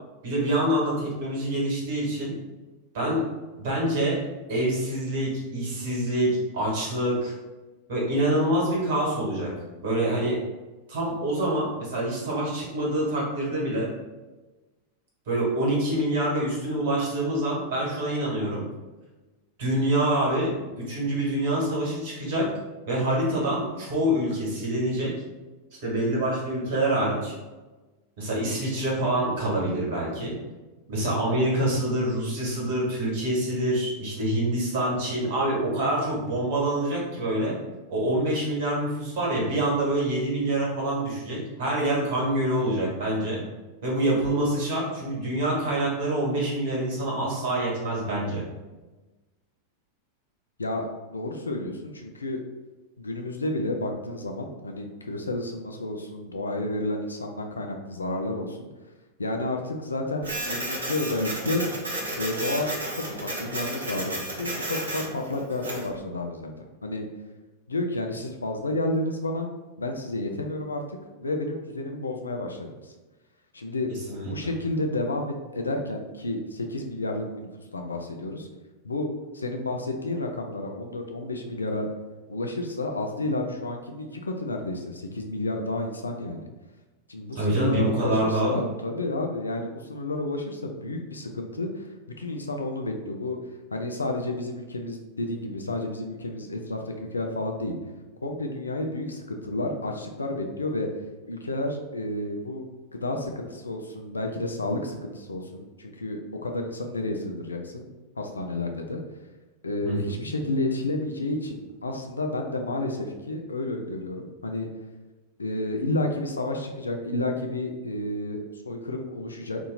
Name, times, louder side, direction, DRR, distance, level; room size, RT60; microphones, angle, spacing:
voice 1, 0.2-2.3 2.9-3.2 3.6-4.2 4.5-6.3 6.5-7.3 7.9-9.5 9.8-10.4 10.9-13.9 15.3-18.6 19.6-22.5 22.9-25.1 25.8-27.3 28.2-30.3 30.9-37.6 37.9-43.4 43.8-48.4 74.1-74.5 87.4-88.5 109.8-110.0, right 1 dB, 55° right, -4 dB, 1.5 m, -26 dB
voice 2, 50.6-52.4 53.0-58.7 59.2-61.7 62.2-67.1 67.7-69.5 69.8-72.9 73.5-73.9 74.2-78.5 78.8-79.1 79.3-81.9 82.3-86.5 87.1-91.9 92.2-93.4 93.7-97.8 98.2-100.9 101.3-102.7 102.9-107.9 108.2-109.0 109.6-114.7 115.4-119.6, left 2 dB, 75° left, 3 dB, 0.4 m, -31 dB
Printer, 60.2-65.9, right 1 dB, 75° right, 0.8 m, -32 dB
2.7 x 2.6 x 4.0 m, 1.2 s
figure-of-eight pair, 90°, 0 cm